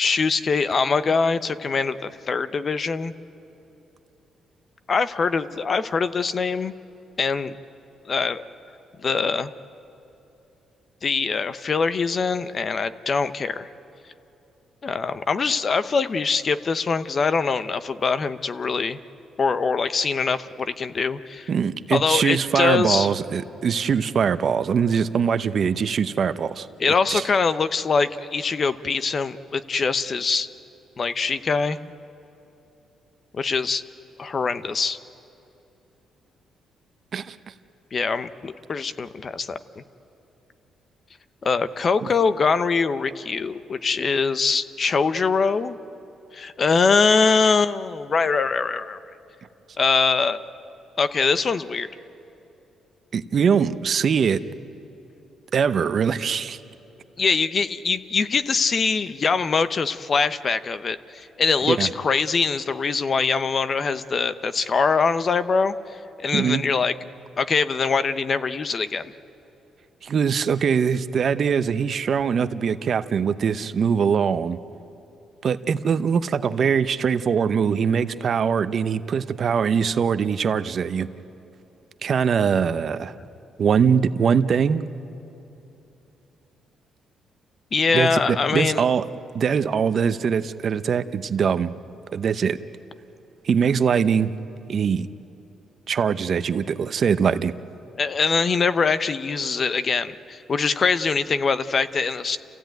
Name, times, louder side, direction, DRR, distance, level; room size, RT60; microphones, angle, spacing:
voice 1, 0.0-3.1 4.9-6.7 7.2-7.5 8.1-8.5 9.0-9.5 11.0-13.7 14.8-19.0 19.4-21.5 21.9-23.1 26.8-30.5 31.0-31.9 33.3-33.8 34.2-35.0 37.9-39.6 41.4-45.8 46.3-49.0 49.8-50.5 51.0-51.9 57.2-66.9 67.4-69.1 87.7-88.8 98.0-102.4, left 5 dB, 40° left, 13 dB, 0.8 m, -23 dB
voice 2, 21.5-26.7 27.1-27.2 37.1-37.4 53.1-54.4 55.5-56.6 61.7-61.9 66.3-66.6 70.0-74.6 75.4-81.1 82.0-83.1 83.6-84.8 87.9-89.1 89.3-91.7 92.1-92.6 93.4-94.3 94.7-95.1 95.9-97.5, right 6 dB, 55° right, 12 dB, 0.8 m, -22 dB
29.0 x 15.5 x 9.2 m, 2.9 s
cardioid pair, 90°, 0 cm